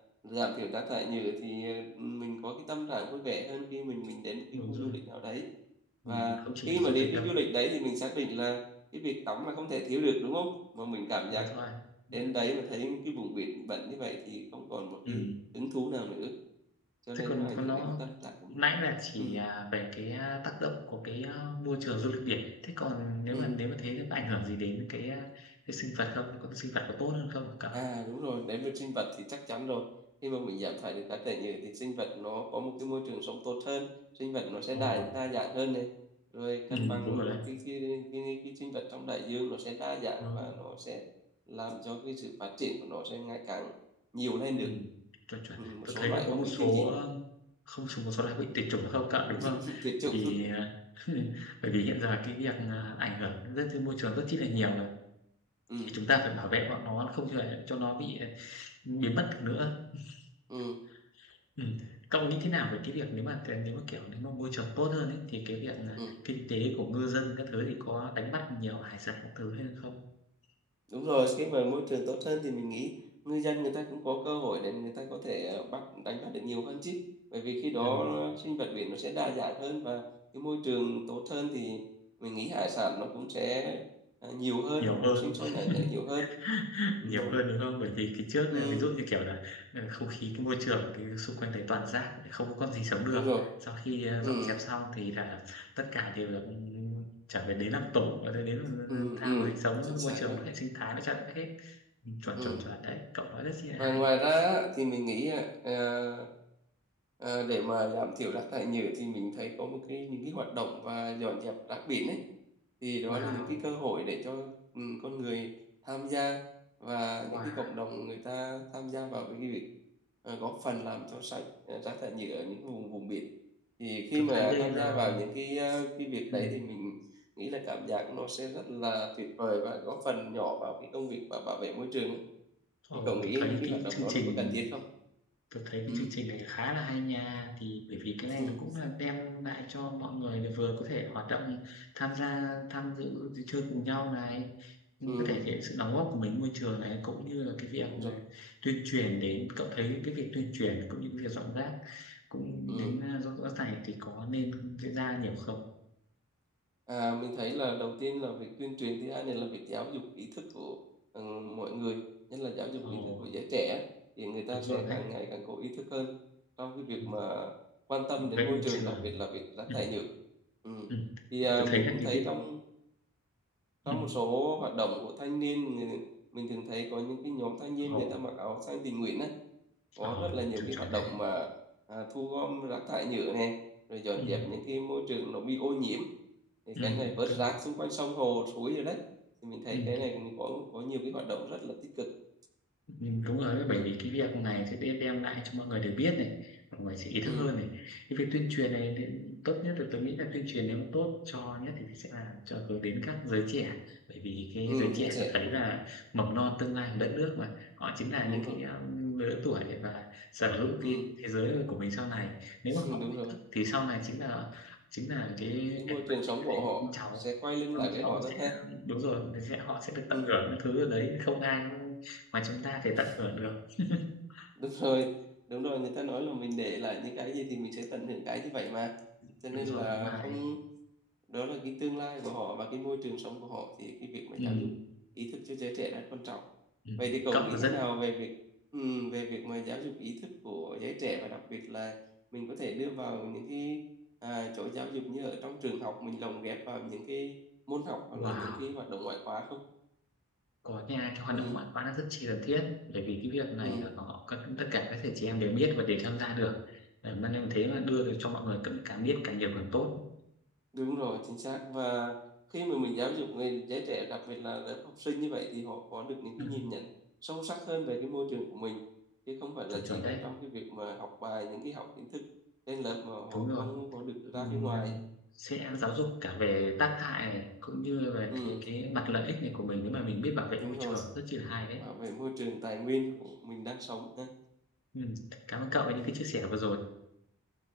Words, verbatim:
Giảm thiểu rác thải nhựa thì, ờ, mình có cái tâm trạng vui vẻ hơn khi mình mình đến một cái Đúng khu du rồi. lịch nào đấy. Ừm, Và không chỉ khi mà du lịch đến cái đâu. du lịch đấy thì mình xác định là cái việc tắm là không thể thiếu được, đúng không? Mà mình cảm Đúng giác rồi. đến đấy mà thấy cái vùng biển bẩn như vậy thì không còn một cái Ừm. hứng thú nào nữa, cho Thế nên nó còn ảnh còn hưởng đến cái nó tâm trạng của mình. nãy là chỉ, Ừm. à, về cái, a, tác động của cái, a, môi trường du lịch biển. Thế còn nếu mà Ừm. nếu mà thế thì có ảnh hưởng gì đến cái, a, cái sinh vật không? Có sinh vật có tốt hơn không hả cậu? À, đúng rồi, đến với sinh vật thì chắc chắn rồi. Khi mà mình giảm thải được rác thải nhựa thì sinh vật nó có một cái môi trường sống tốt hơn, sinh vật nó sẽ đa Ồ. đa dạng hơn này, rồi cân Ừm, đúng rồi bằng đấy. cái cái cái cái sinh vật trong đại dương nó sẽ đa dạng Nó và nó sẽ làm cho cái sự phát triển của nó sẽ ngày càng nhiều lên được. Ừm, chuẩn, chuẩn. Ừm, một Tớ số thấy là loại có không một bị tiêu số, diệt. ơ, không số một số loài bị tuyệt chủng phải không cậu, đúng không? Tuyệt chủng. Vì, à, bởi vì hiện giờ cái việc, à, ảnh hưởng rất tới môi trường rất chi là nhiều rồi. Thì Ừm. chúng ta phải bảo vệ bọn nó không cho để cho nó bị, à, biến mất được nữa. Ừm. Ừm, cậu nghĩ thế nào về cái việc nếu mà cái nếu mà, kiểu, nếu mà môi trường tốt hơn ấy, thì cái việc, à, Ừm. kinh tế của ngư dân các thứ thì có đánh bắt nhiều hải sản các thứ hơn không? Đúng rồi, khi mà môi trường tốt hơn thì mình nghĩ ngư dân người ta cũng có cơ hội để người ta có thể, ờ, bắt đánh bắt được nhiều hơn chứ. Bởi vì khi đó Ừm. sinh vật biển nó sẽ đa dạng hơn và cái môi trường tốt hơn thì mình nghĩ hải sản nó cũng sẽ, à, nhiều hơn, Nhiều nó hơn. sinh sôi nảy nở nhiều hơn. Nhiều Ừm. hơn, đúng không? Bởi vì cái trước, a, ví Ừm. dụ như, kiểu là, ờ, không khí, cái môi trường cái xung quanh đấy toàn rác, không có con gì sống được. Đúng rồi. Sau khi, a, dọn dẹp Ừm. xong thì là tất cả đều được, ừm, trở về đến làm tổ, và đến đến, ơ, Ừm, tha hồ sinh ừm, sống, chính môi xác trường, đấy. hệ sinh thái nó chặn hết. Ừm, chuẩn, chuẩn, Ừm. chuẩn đấy, cậu nói rất chi là Và hay. ngoài ra á, thì mình nghĩ, à, ờ, ờ, để mà giảm thiểu rác thải nhựa thì mình thấy có một cái những cái hoạt động và dọn dẹp rác biển ấy, thì đó là những cái Wow! cơ hội để cho, ừm, con người tham gia và những cái Wow! cộng đồng người ta tham gia vào cái cái việc, ờ, góp phần làm cho sạch, ờ, rác thải nhựa ở những vùng vùng biển. Thì khi Tớ thấy mà bây tham gia giờ vào những cái, a, cái việc đấy ừm. thì mình nghĩ là cảm giác nó sẽ rất là tuyệt vời và góp phần nhỏ vào cái công việc và bảo vệ môi trường ấy. Thì cậu Ồ, tớ nghĩ những thấy cái cái hoạt động chương đó nó có cần trình thiết không? tớ thấy cái chương Ừm. trình này khá là hay nha. Thì bởi vì cái này nó Ừm. cũng là đem lại cho mọi người là vừa có thể hoạt động, tham gia tham dự rồi chơi cùng nhau này, ừm, có thể Ừm. hiện sự đóng góp của mình môi trường này, cũng như là cái việc Đúng rồi. là tuyên truyền đến cậu thấy cái việc tuyên truyền cũng như cái việc dọn rác cũng Ừm. đến, a, dọn rác thải thì có nên diễn ra nhiều không? À, mình thấy là đầu tiên là việc tuyên truyền, thứ hai này là việc giáo dục ý thức của, ừm, mọi người, nhất là giáo dục ý thức của Ồ. giới trẻ á, thì người ta Đúng sẽ rồi đấy. càng ngày càng có ý thức hơn trong cái việc Ừm. mà quan tâm Bảo đến vệ môi môi trường, đặc biệt trường. là việc rác Ừm. thải nhựa. Ừm, Ừm, thì, tớ à, thấy mình là cũng cái thấy việc trong trong một Ừm. số hoạt động của thanh niên, người mình thường thấy có những cái nhóm thanh niên người ta Ồ. mặc áo xanh tình nguyện á, có rất là Ờ, nhiều chuẩn, cái chuẩn hoạt đấy. động mà, à, thu gom rác thải nhựa nè, rồi dọn dẹp Ừm. những cái môi trường nó bị ô nhiễm, thì cái này Ừm, vớt cậu rác xung quanh sông hồ, suối đồ đấy. Thì mình thấy Ừm. cái này cũng có có nhiều cái hoạt động rất là tích cực. Ừm, đúng rồi đấy, bởi Ừm. vì cái việc này sẽ đem đem lại cho mọi người đều biết này, mọi người sẽ ý thức Ừm. hơn này. Cái việc tuyên truyền này đến tốt nhất là tớ nghĩ là tuyên truyền nếu mà tốt cho nhất thì sẽ là cho hướng đến các giới trẻ, bởi vì cái giới Ừm, giới trẻ tớ trẻ. thấy là mầm non tương lai của đất nước mà, họ chính là những Đúng cái, rồi. a, lứa tuổi và sở hữu cái Ừm. thế giới của mình sau này. Nếu mà họ Đúng ý rồi. thức thì sau này chính là chính là cái Cái môi trường sống của con họ cháu sẽ quay lưng con lại với cháu họ thôi sẽ ha. đúng rồi, sẽ họ sẽ được tận Ừm. hưởng những thứ ở đấy, không ai ngoài chúng ta thể tận hưởng được. Đúng rồi, đúng rồi, người ta nói là mình để lại những cái gì thì mình sẽ tận hưởng cái như vậy mà. Cho Đúng nên rồi, không là ai không đó là cái tương lai của họ và cái môi trường sống của họ, thì cái việc mà giáo dục Ừm. ý thức cho giới trẻ rất quan trọng. Vậy Ừm, thì cậu cậu nghĩ thế rất nào về việc ừm, về việc mà giáo dục ý thức của giới trẻ và đặc biệt là mình có thể đưa vào những cái, à, chỗ giáo dục như ở trong trường học, mình lồng ghép vào những cái môn học hoặc là những Wow! cái hoạt động ngoại khóa không? Có nha, cái hoạt động Ừm. ngoại khóa nó rất chi cần thiết, bởi vì cái việc này là Ừm. họ các tất cả các thể trẻ em đều biết và đều tham gia được. Ờ, mà nên thế mà đưa được cho mọi người cận càng biết càng nhiều càng tốt. Đúng rồi, chính xác. Và khi mà mình giáo dục người giới trẻ, đặc biệt là lớp học sinh như vậy thì họ có được những cái Ừm. nhìn nhận sâu sắc hơn về cái môi trường của mình, chứ không phải là Chuẩn, chỉ chuẩn là đấy. trong cái việc mà học bài, những cái học kiến thức trên lớp mà Đúng họ rồi. không có được ra phía Ừm, ngoài ấy. sẽ giáo dục cả về tác hại này, cũng như về cái Ừm. cái mặt lợi ích này của mình nếu mà mình biết bảo vệ môi Đúng rồi, trường, rất chi là hay đấy. bảo vệ môi trường tài nguyên của mình đang sống ha. Ừm, cảm ơn cậu về những cái chia sẻ vừa rồi.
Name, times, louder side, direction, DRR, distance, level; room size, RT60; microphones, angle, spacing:
voice 1, 0.2-5.4 6.1-8.6 8.9-10.5 10.7-11.5 12.1-15.3 15.5-16.3 17.1-18.6 19.2-19.4 23.3-23.5 27.7-29.9 30.2-33.9 34.2-35.9 36.3-41.0 41.5-43.7 44.1-44.7 45.6-46.8 49.4-50.3 55.7-55.9 60.5-60.8 66.0-66.1 70.9-72.9 73.2-77.0 77.3-80.0 80.3-81.8 82.2-83.8 84.2-86.3 87.0-87.4 88.5-88.8 93.1-93.5 94.2-94.6 98.9-99.6 99.9-100.4 102.4-102.7 103.8-106.3 107.2-112.2 112.8-115.5 115.8-116.4 116.8-119.6 120.2-123.2 123.8-126.9 127.4-132.2 133.1-134.8 135.9-136.1 138.4-138.6 145.0-145.4 147.9-148.2 152.7-152.9 156.9-160.8 161.1-162.0 162.3-163.8 164.2-166.1 166.6-167.5 167.9-170.1 170.6-170.9 171.3-172.6 173.9-176.0 176.3-179.3 180.0-181.5 181.9-183.5 183.9-186.1 186.7-189.0 189.4-192.1 193.7-193.8 197.2-197.5 204.7-205.3 208.3-208.6 210.8-211.0 212.8-213.4 215.8-216.8 217.1-218.5 220.1-220.3 224.6-225.1 225.5-228.9 229.4-230.6 231.3-234.7 235.1-236.4 237.0-238.3 238.7-241.9 242.3-243.8 244.2-247.3 247.7-249.6 251.3-251.5 253.6-253.9 260.7-262.2 262.5-266.8 267.2-268.8 269.3-272.2 272.7-275.0 278.3-278.6 280.6-281.0 281.8-284.3 286.0-286.1, right 1 dB, 15° right, 3 dB, 1.3 m, -36 dB
voice 2, 4.5-5.0 6.0-6.7 7.0-7.2 11.3-11.8 12.1-12.3 15.0-15.3 17.1-18.0 18.5-27.8 34.7-35.1 36.7-37.4 40.2-40.5 44.6-44.9 45.3-47.2 47.7-50.7 51.0-54.9 55.8-60.2 61.2-70.0 77.8-78.1 84.8-85.9 86.2-93.3 93.7-101.8 102.0-104.0 104.3-104.4 113.1-113.6 117.3-117.7 124.1-125.2 126.3-126.5 132.9-134.6 135.5-144.7 145.0-155.6 162.8-163.2 164.6-165.0 167.0-167.1 168.2-169.0 169.7-169.8 170.9-171.1 171.6-172.1 173.9-174.0 177.8-178.0 180.0-181.0 184.2-184.4 186.7-187.4 189.7-190.0 192.9-213.0 213.3-215.9 216.5-217.2 217.7-224.5 229.5-230.4 234.4-234.8 236.8-237.8 248.1-248.6 250.6-260.1 266.4-266.6 269.7-270.2 273.3-273.7 274.3-275.0 275.4-281.8 284.9-285.2 285.5-286.8, left 2 dB, 70° left, 4 dB, 1.6 m, -34 dB
14.5 x 7.4 x 4.8 m, 0.77 s
head